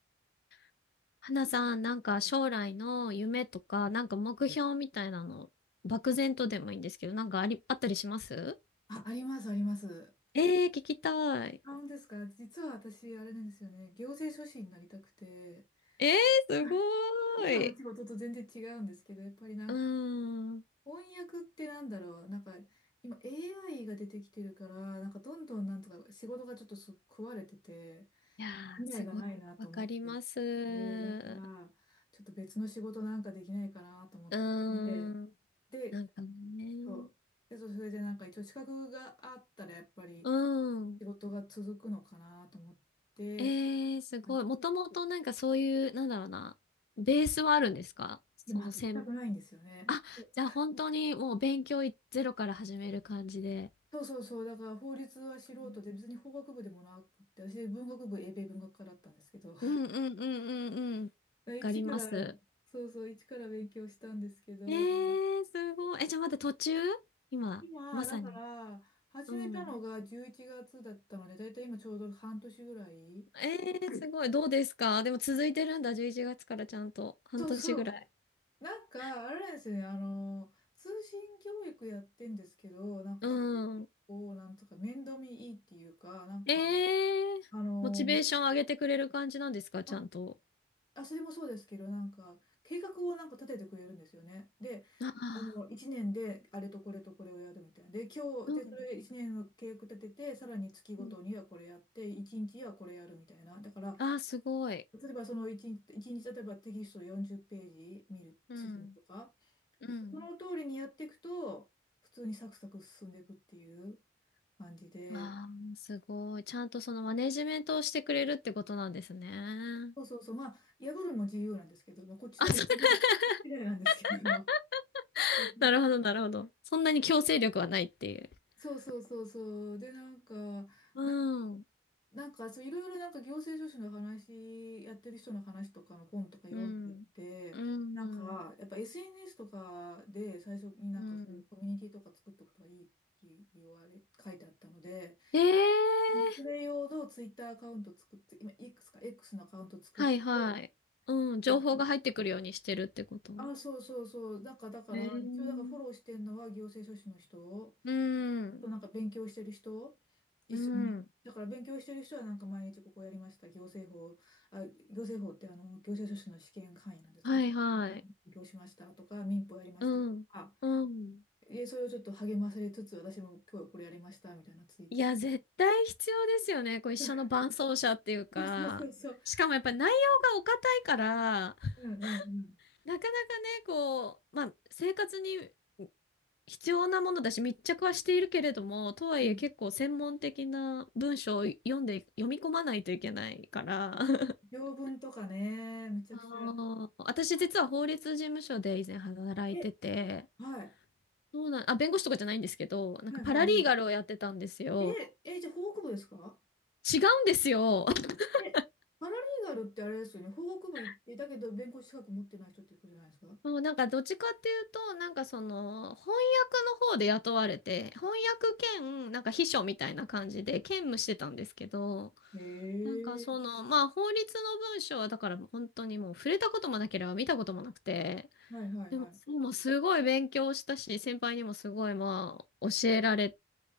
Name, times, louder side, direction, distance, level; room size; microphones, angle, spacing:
voice 1, 1.2-5.5 5.8-8.5 10.3-11.6 16.0-17.7 19.7-20.6 28.4-28.8 29.1-29.2 29.8-31.4 34.3-35.3 35.9-37.1 40.2-41.0 43.4-46.5 47.0-48.2 48.5-49.0 49.9-53.7 55.6-55.7 59.6-61.1 61.6-62.3 64.7-67.0 67.3-67.6 67.9-68.4 69.3-69.7 73.3-78.0 83.2-83.9 86.5-87.5 87.8-90.3 95.0-95.5 98.5-98.6 101.0-101.2 104.0-104.8 108.5-109.0 109.8-110.2 115.1-119.9 122.4-123.4 123.9-128.3 131.0-131.6 136.5-137.0 137.5-138.4 141.0-141.4 145.3-146.4 150.0-150.7 151.1-153.5 154.9-155.8 157.8-158.6 160.5-161.0 167.2-168.0 169.8-170.2 170.6-171.2 174.9-178.8 179.3-181.7 182.0-182.2 182.9-184.5 184.8-185.5 185.8-185.9 186.5-194.3 196.2-200.3 201.3-204.9 206.8-208.6 213.4-222.1 222.8-228.2 228.9-233.4, left 5 dB, 55° left, 0.4 m, -32 dB
voice 2, 8.9-10.1 11.6-15.9 16.6-16.8 17.4-19.8 20.9-22.7 23.0-28.3 28.8-30.2 30.7-34.3 34.7-35.1 35.7-36.0 36.9-37.1 37.5-40.3 41.0-42.8 43.2-43.5 44.3-44.4 48.5-49.9 50.2-50.5 53.9-57.1 57.4-59.8 61.5-62.4 62.7-65.2 67.6-73.3 77.4-78.0 78.6-80.5 80.8-83.3 84.1-86.7 87.5-88.2 89.9-90.0 91.0-92.4 92.6-95.1 95.3-104.1 104.9-109.3 110.1-111.7 112.1-114.0 114.6-115.3 120.0-123.0 123.4-124.4 125.4-125.7 128.6-131.1 132.1-137.7 137.9-142.9 143.2-145.3 146.1-150.4 151.5-151.8 153.4-157.7 158.6-159.9 160.5-160.9 161.2-167.2 167.7-168.0 168.3-169.9 170.3-170.5 171.5-174.9 177.0-177.3 178.4-179.4 181.8-182.6 189.2-189.4 194.5-196.5 197.3-197.5 199.5-199.7 200.4-200.8 203.1-203.7 204.8-206.4 208.4-208.5 209.0-213.4 222.3-223.3 228.5-229.2, left 1 dB, 25° left, 0.7 m, -43 dB
4.9 x 2.3 x 2.4 m
head